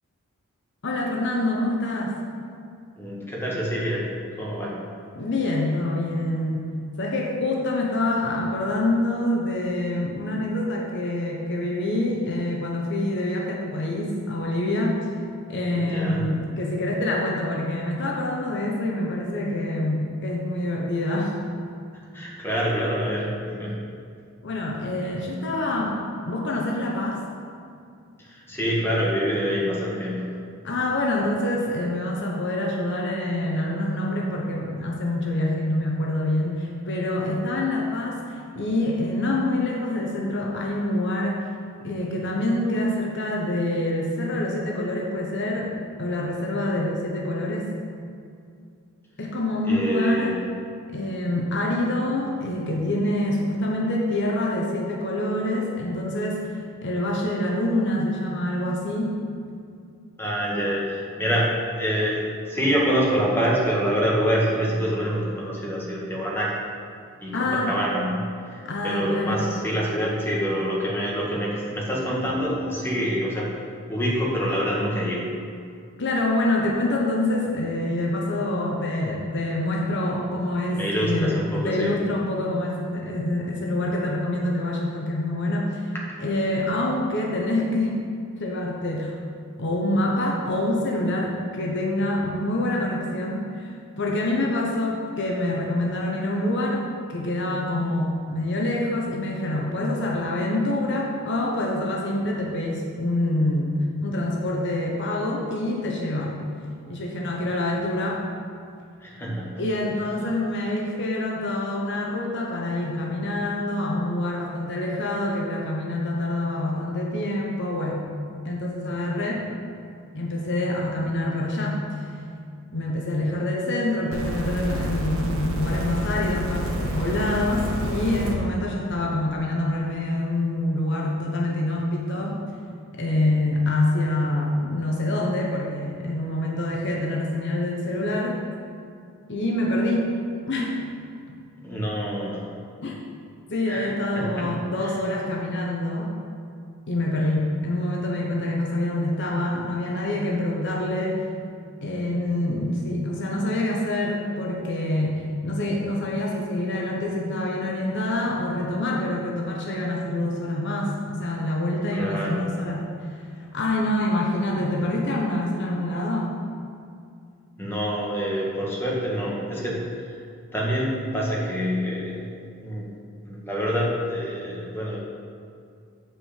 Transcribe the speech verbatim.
Hola Fernando, ¿cómo estás? Mm, ¿Qué tal, Cecilia? ¿Cómo va? Bien, todo bien. Sabes que justo me estaba acordando de una anécdota que, que viví eh, cuando fui de viaje a tu país, a Bolivia, Ya, em, que si querés te la cuento porque me estaba acordando de eso y me parece que, que es muy divertida. claro, claro, a ver, dime. Bueno, eh, yo estaba, ¿vos conocés La Paz? Sí, claro, he vivido ahí bastante tiempo. Ah, bueno, entonces eh, me vas a poder ayudar en algunos nombres porque hace mucho viaje y no me acuerdo bien, pero estaba en La Paz y eh, no muy lejos del centro hay un lugar eh, que también queda cerca del Cerro de los Siete Colores, puede ser, o la Reserva de los Siete Colores. Es como un lugar Eh, em, árido eh, que tiene supuestamente tierra de siete colores, entonces el Valle de la Luna se llama algo así. ah, ya, ya. Mira, eh, sí, yo conozco La Paz, pero la verdad lugares turísticos, lo único que he conocido ha sido Tiahuanaco y Ah, Copacabana, ¿no? ah, Pero más, claro. sí, la ciudad, sí, lo, lo que me, lo que me, me estás contando, sí, o sea, ubico, pero la verdad nunca he ido. Claro, bueno, te cuento entonces eh, y de paso te, te muestro cómo Me es, ilustras un eh, poco, te sí. ilustro un poco cómo es ese, ese lugar que te recomiendo que vayas porque es muy bueno. Eh, aunque tenés que llevarte o un mapa o un celular que tenga muy buena conexión, porque a mí me pasó que me recomendaron ir a un lugar que quedaba como medio lejos y me dijeron, puedes hacer la aventura o puedes hacerla simple, te pedís un, un transporte pago y te lleva. Y yo dije, no, quiero la aventura. Y entonces me dijeron toda una ruta para ir caminando a un lugar bastante alejado, que la caminata tardaba bastante tiempo. Bueno, entonces agarré y empecé a caminar para allá. Me empecé a alejar del centro, empecé a meter en, en lugares más áridos, más poblados, y en un momento yo estaba como caminando por el medio de un lugar totalmente inhóspito eh, hacia no sé dónde, porque en un momento dejé de tener señal del celular y me perdí. No, Sí, había estado como dos horas caminando y me perdí. En un momento me di cuenta que no sabía dónde estaba, no había nadie a quien preguntarle. En- sí, o sea, no sabía qué hacer porque no sé, no sabía si seguir adelante si estaba bien orientada o retomar, pero retomar ya iban a ser dos horas más. O sea, la vuelta iban a ser claro. dos horas. Ay, no, imagínate, ¿te perdiste alguna vez en algún lado? No, eh, por suerte no. Es que también pasa que, mm, la verdad, eh, bueno,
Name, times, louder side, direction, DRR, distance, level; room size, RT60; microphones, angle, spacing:
voice 1, 0.8-2.2 5.1-6.7 7.0-15.0 15.5-21.4 24.4-26.0 26.2-27.2 30.6-41.5 41.8-45.7 46.0-47.7 49.2-50.4 50.9-56.4 56.8-59.2 67.3-67.8 68.6-69.5 76.0-88.0 88.4-89.1 89.6-96.8 97.1-106.5 106.9-108.2 109.6-118.1 118.4-119.5 120.1-121.8 122.7-132.4 132.9-138.4 139.3-140.2 140.5-140.8 142.8-143.0 143.5-146.1 146.9-151.3 151.8-162.9 163.1-163.2 163.5-166.4, left 1 dB, 60° left, -1 dB, 1.0 m, -26 dB
voice 2, 3.0-4.1 4.4-4.8 15.7-16.2 22.1-23.8 28.2-30.3 49.7-50.4 60.2-66.5 67.2-68.2 68.5-73.5 73.9-75.3 80.7-81.9 109.0-109.6 141.6-142.5 143.7-144.5 144.8-144.9 161.9-162.6 167.6-169.8 170.5-172.9 173.2-175.0, equal, 10° left, -5 dB, 1.7 m, -26 dB
sound 1, 124.1-128.3 129.3-129.4, right 1 dB, 75° right, 1.6 m, -29 dB
8.5 x 4.8 x 7.5 m, 2.3 s
head